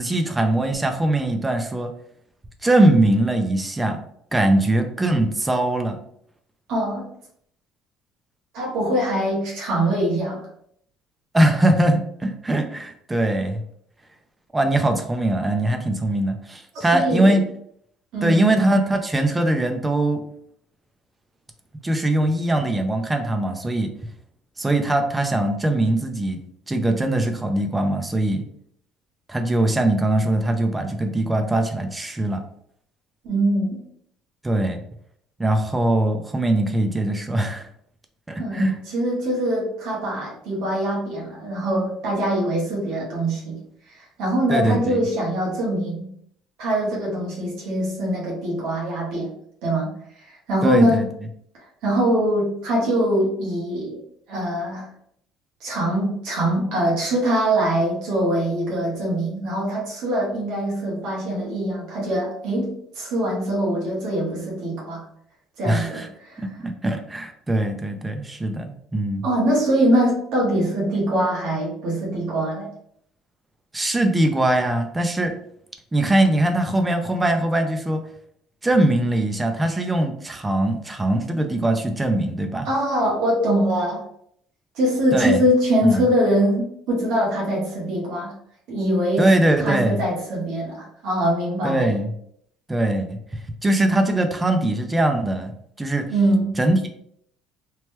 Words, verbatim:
仔细揣摩一下后面一段说，证明了一下，感觉更糟了。哦，他不会还尝了一下吧？对，哇，你好聪明啊，哎你还挺聪明的。所他因以，为，对，因嗯，为他他全车的人都就是用异样的眼光看他嘛，所以，所以他他想证明自己这个真的是烤地瓜嘛，所以他就像你刚刚说的，他就把这个地瓜抓起来吃了。嗯，对，然后后面你可以接着说。嗯，其实就是他把地瓜压扁了，然后大家以为是别的东西，然后呢，他就对对对想要证明他的这个东西其实是那个地瓜压扁，对吗？然后对对呢，对然后他就以呃尝尝呃吃它来作为一个证明，然后他吃了应该是发现了异样，他觉得诶，吃完之后我觉得这也不是地瓜，这样子。对对对，是的，嗯。哦，那所以那到底是地瓜还不是地瓜嘞？是地瓜呀，但是你看，你看他后面后半后半句说，证明了一下，他是用尝尝这个地瓜去证明，对吧？哦，我懂了，就是其实对，全车嗯，的人不知道他在吃地瓜，以为对是他是对对在吃别的。哦，明白了。对对，就是它这个汤底是这样的，就是嗯整体。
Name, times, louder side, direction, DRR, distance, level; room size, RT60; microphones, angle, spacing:
voice 1, 0.0-1.9 2.6-4.0 4.3-6.0 11.3-13.6 14.5-17.4 18.2-20.2 21.8-23.9 24.6-26.4 26.7-28.4 29.3-32.4 34.4-34.8 35.4-37.7 38.3-38.8 44.5-45.0 50.6-51.1 65.7-66.1 66.6-69.2 73.7-75.3 75.9-78.0 78.6-82.7 85.1-85.4 85.8-86.0 89.2-90.0 91.6-92.1 92.7-93.2 93.6-95.5 95.8-96.0 96.6-96.9, right 1 dB, 10° right, 5 dB, 0.3 m, -21 dB
voice 2, 6.7-7.1 8.5-10.5 16.7-17.4 18.1-18.6 33.2-33.8 38.4-43.6 43.9-46.1 46.6-49.3 49.6-50.0 50.3-51.0 51.8-54.0 54.3-54.9 55.6-65.0 65.6-66.5 69.2-72.7 82.6-84.0 84.7-88.3 88.7-89.3 89.6-91.9 96.1-96.6, right 1 dB, 65° right, -4 dB, 1.0 m, -23 dB
2.9 x 2.1 x 3.1 m, 0.68 s
cardioid pair, 175°, 0 cm